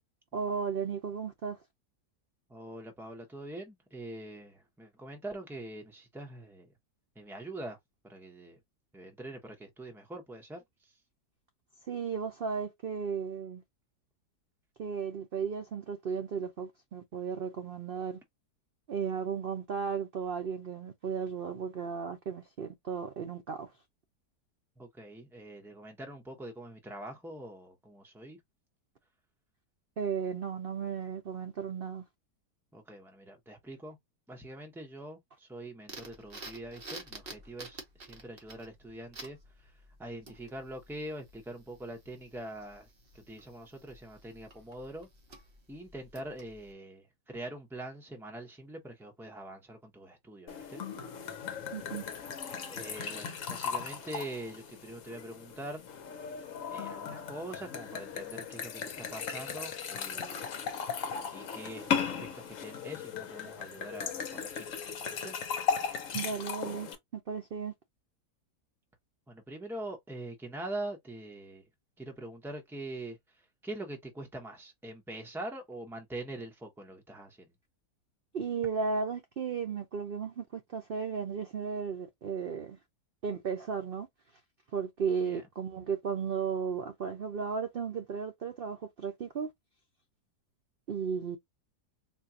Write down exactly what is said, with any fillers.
Hola Nico, ¿cómo estás? Hola Paola, ¿todo bien? Eh, me comentaron que necesitas eh, de mi ayuda para que te, te entrene, para que estudies mejor, ¿puede ser? Sí, vos sabés que, que le pedí al centro estudiante de la Fox si me podía recomendar eh, algún contacto, alguien que me pueda ayudar porque la verdad es que me siento en un caos. Ok, eh, ¿te comentaron un poco de cómo es mi trabajo o cómo soy? Eh, no, no me comentaron nada. Ok, bueno, mira, te explico. Básicamente yo soy mentor de productividad, ¿viste? Mi objetivo es siempre ayudar al estudiante a identificar bloqueo, explicar un poco la técnica que utilizamos nosotros, que se llama técnica Pomodoro, e intentar eh, crear un plan semanal simple para que vos puedas avanzar con tus estudios, ¿viste? Eh, bueno, básicamente yo te, primero te voy a preguntar eh, algunas cosas como para entender qué es lo que te está pasando y, y qué son los defectos que tenés y cómo podemos ayudar a, a corregirlos, ¿viste? Dale, dale, me parece bien. Bueno, primero eh, que nada te quiero preguntar qué, qué es lo que te cuesta más, empezar o mantener el foco en lo que estás haciendo. Y la verdad es que me- lo que más me cuesta hacer vendría a ser eh, empezar, ¿no? Porque Bien, como que cuando, por ejemplo, ahora tengo que traer tres trabajos prácticos y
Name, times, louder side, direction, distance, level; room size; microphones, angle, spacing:
voice 1, 0.3-1.6 11.9-13.6 14.8-18.2 18.9-23.7 30.0-32.0 51.7-52.0 66.1-67.7 78.3-82.8 83.2-84.1 84.7-89.5 90.9-91.4, right 6 dB, 65° right, 0.5 m, -35 dB
voice 2, 2.5-6.7 7.1-7.8 8.0-8.6 8.9-10.9 24.8-28.4 32.7-34.0 34.3-39.7 40.0-42.9 43.1-45.1 45.7-50.8 52.7-55.8 56.7-60.5 61.3-65.4 69.3-71.7 72.0-77.5 85.2-85.4, right 1 dB, ahead, 0.6 m, -44 dB
sound 1, 35.9-46.7, right 2 dB, 35° right, 1.2 m, -51 dB
sound 2, 50.5-67.0, left 7 dB, 55° left, 1.1 m, -37 dB
4.5 x 2.4 x 2.8 m
omnidirectional pair, 1.8 m